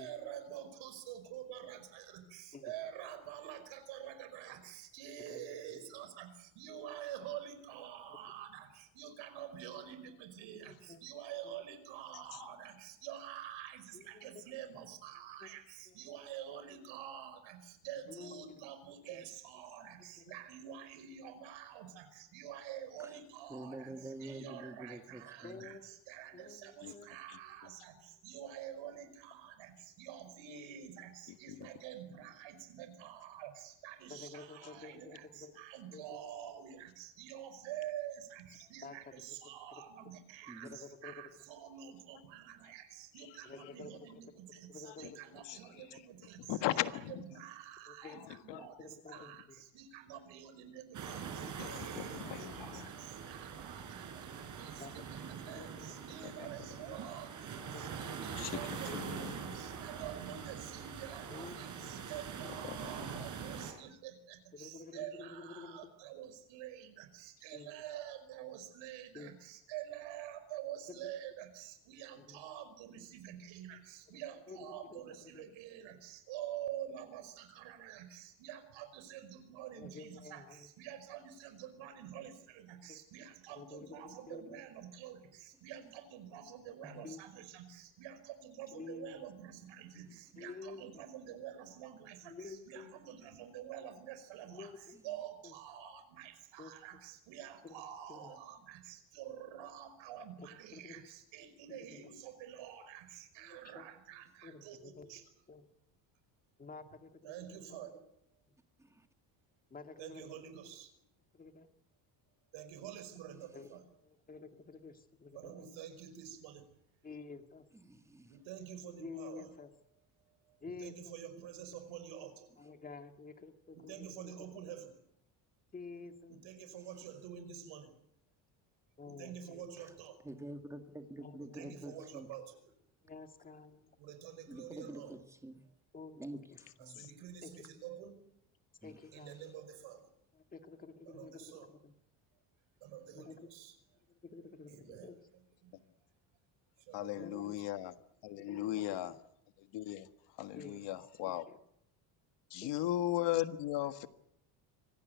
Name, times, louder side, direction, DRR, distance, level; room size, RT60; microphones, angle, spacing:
voice 1, 0.0-105.2 107.2-108.0 110.0-111.0 112.5-113.8 115.3-116.7 118.3-119.5 120.3-122.5 123.7-124.9 126.3-127.9 129.1-130.2 131.5-132.6 134.0-135.2 136.8-138.2 139.1-140.1 141.1-141.7 142.8-143.8 144.7-145.1 145.6-145.7 146.8-147.4, right 10 dB, 80° right, 10 dB, 5.2 m, -48 dB
voice 2, 10.5-11.0 11.4-11.6 13.9-14.4 15.4-15.6 15.9-16.0 16.5-16.6 18.1-18.6 19.0-19.3 20.2-20.3 25.4-25.9 26.3-27.1 34.1-35.5 35.9-36.2 38.8-39.0 39.7-39.8 40.6-41.3 43.4-45.3 47.9-48.2 48.5-49.6 51.4-51.5 51.9-52.2 54.8-54.9 55.4-56.1 57.7-58.5 58.9-59.4 61.3-61.7 62.7-63.0 64.5-65.9 67.5-67.7 69.1-69.3 70.9-71.1 72.2-72.4 74.5-75.5 79.8-80.7 82.9-83.0 83.5-84.6 87.0-87.2 88.7-89.2 90.4-91.0 92.3-93.0 94.5-95.0 95.4-95.5 96.6-96.7 97.6-97.7 98.1-98.3 100.4-101.0 101.8-102.0 103.4-103.9 104.4-105.1 105.5-105.7 106.6-107.9 109.7-110.5 111.3-111.7 113.5-113.7 114.0-115.7 117.0-117.7 119.0-119.7 120.6-121.1 122.6-124.4 125.7-126.4 129.0-129.6 131.2-131.8 133.0-134.0 135.9-136.2 137.4-137.6 138.8-139.4 140.4-141.9 143.1-143.5 144.1-145.2 147.2-147.6 148.3-149.2 150.5-151.6 152.5-152.9, left 4 dB, 20° left, 7 dB, 2.1 m, -51 dB
voice 3, 23.5-25.6 40.5-40.7 86.8-87.0 90.0-90.2 94.9-95.0 108.8-109.1 117.7-118.4 129.8-129.9 130.2-132.3 134.5-135.6 136.2-137.0 138.8-139.0, right 1 dB, 5° right, 7 dB, 2.1 m, -48 dB
voice 4, 46.5-46.9 48.5-48.6 51.6-52.9 56.2-56.3 58.4-58.5 58.9-59.3 146.9-147.9 148.2-149.1 149.7-150.1 150.4-151.4 152.5-154.1, left 14 dB, 70° left, 11 dB, 1.6 m, -36 dB
sound 1, 50.9-63.7, right 7 dB, 40° right, 4.5 m, -44 dB
25.0 x 17.5 x 9.3 m, 0.76 s
cardioid pair, 155°, 45 cm